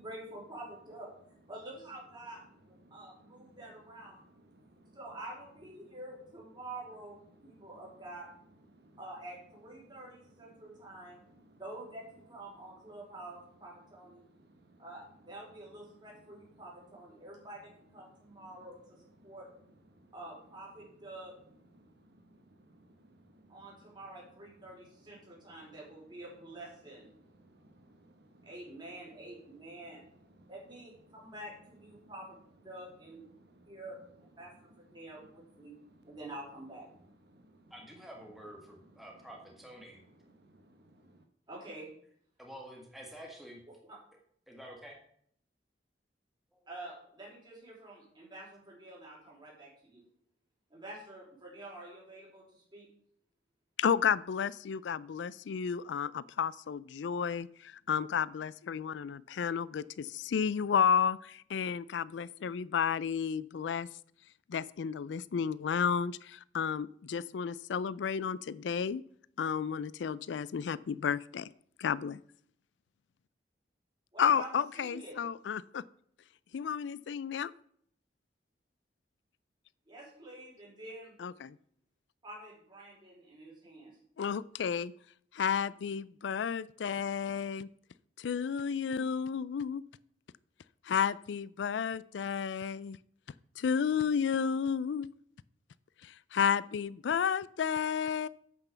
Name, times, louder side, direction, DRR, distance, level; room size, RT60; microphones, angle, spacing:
voice 1, 0.0-4.2 4.9-8.3 9.0-11.2 11.6-14.2 14.8-19.5 20.1-21.3 23.5-27.1 28.4-30.0 30.5-32.4 32.6-33.2 33.6-34.0 34.4-35.7 36.0-36.9 41.5-41.9 46.7-50.0 50.7-52.9 74.1-74.5 74.7-75.3 79.9-81.2 82.2-84.0, right 1 dB, 25° right, -4 dB, 4.7 m, -48 dB
voice 2, 2.7-3.8 4.1-5.0 5.8-6.0 7.3-7.8 8.7-9.0 9.8-11.6 14.2-14.9 16.1-16.6 18.0-18.6 19.2-19.4 19.9-20.1 21.7-24.0 24.5-25.8 27.1-28.5 29.9-30.5 31.1-31.3 31.9-32.1 33.3-33.8 34.4-34.6 34.9-35.3 35.6-36.2 36.9-37.0 37.2-37.7 39.9-41.2, right 1 dB, 65° right, 5 dB, 1.2 m, -63 dB
voice 3, 37.7-40.0 42.4-43.6 44.5-45.0 46.5-46.6, equal, ahead, -1 dB, 1.6 m, -49 dB
voice 4, 53.8-63.9 64.5-69.0 69.4-71.5 71.8-72.2 74.2-75.8 76.5-77.5 81.2-81.5 84.2-84.9 85.3-87.7 88.2-89.8 90.9-93.0 93.6-95.1 96.3-98.3, left 7 dB, 90° left, 19 dB, 0.4 m, -32 dB
8.8 x 6.1 x 6.8 m, 0.65 s
head